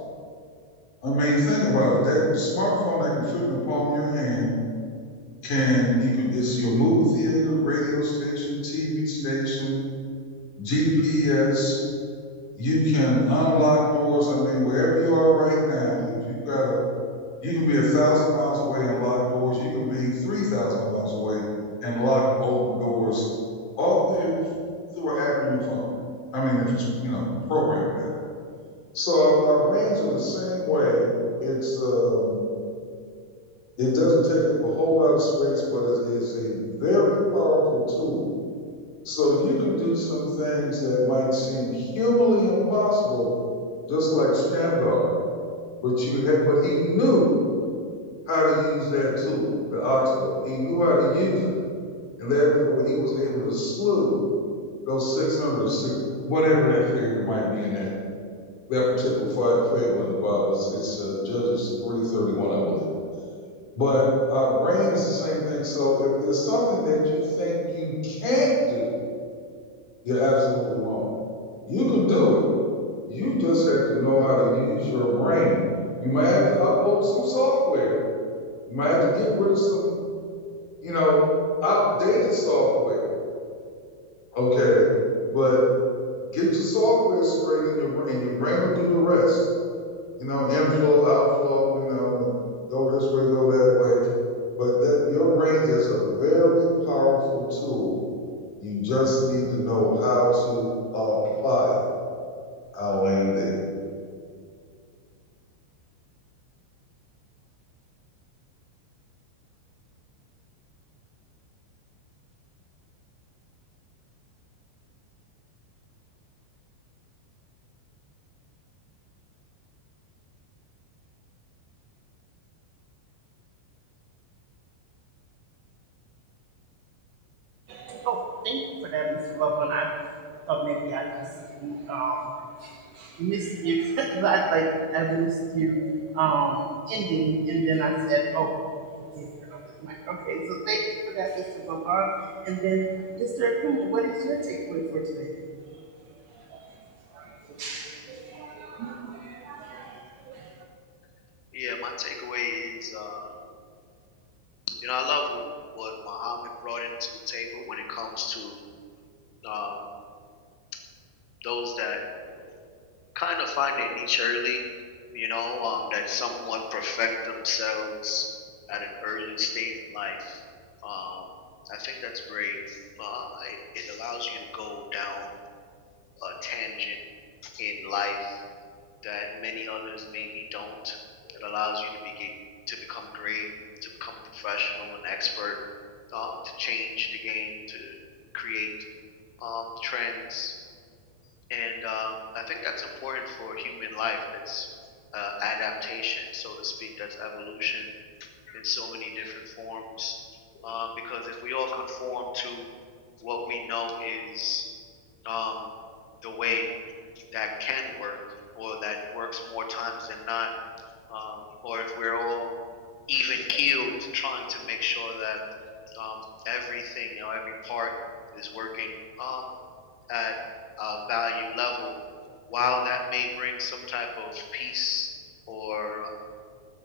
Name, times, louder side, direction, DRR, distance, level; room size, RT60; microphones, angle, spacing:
voice 1, 1.0-4.5 5.4-9.8 10.6-11.8 12.6-16.8 17.4-21.4 21.8-23.3 23.8-24.3 25.0-25.8 26.3-28.3 28.9-31.1 31.4-32.4 33.8-38.3 39.0-43.3 43.9-45.1 45.8-47.4 48.3-51.6 52.2-54.2 54.9-57.9 58.7-62.9 63.7-69.0 70.0-71.1 71.7-72.4 73.1-75.6 76.0-78.0 78.7-79.9 80.8-81.2 81.6-83.0 84.3-84.9 85.3-85.6 86.3-89.5 90.2-92.3 92.7-94.0 94.6-98.0 98.6-101.8 102.7-103.5, left 1 dB, 45° left, -3 dB, 5.0 m, -22 dB
voice 2, 127.7-128.2 128.4-129.9 130.5-132.3 132.6-138.5 139.0-142.9 143.2-145.3 146.5-146.6 147.1-147.3 147.6-150.5, right 4 dB, 75° right, 0 dB, 3.0 m, -28 dB
voice 3, 151.5-153.3 154.8-155.4 155.8-158.6 159.4-159.8 161.4-162.0 163.2-164.6 165.1-168.3 168.7-170.4 170.8-171.3 171.7-175.3 176.2-177.0 177.4-178.4 179.0-181.0 181.3-182.3 182.7-183.5 183.8-185.6 186.1-188.0 188.4-188.7 189.4-190.5 191.5-194.7 195.1-197.9 198.5-200.2 200.6-202.7 203.2-204.7 205.3-205.6 206.2-206.7 207.3-208.2 208.6-210.5 211.1-212.5 213.1-215.4 215.9-216.2 216.5-217.9 218.3-219.4 220.1-220.3 220.8-221.9 222.5-225.1 225.5-226.1, left 6 dB, 90° left, 4 dB, 3.6 m, -31 dB
14.5 x 13.0 x 5.6 m, 2.2 s
omnidirectional pair, 5.6 m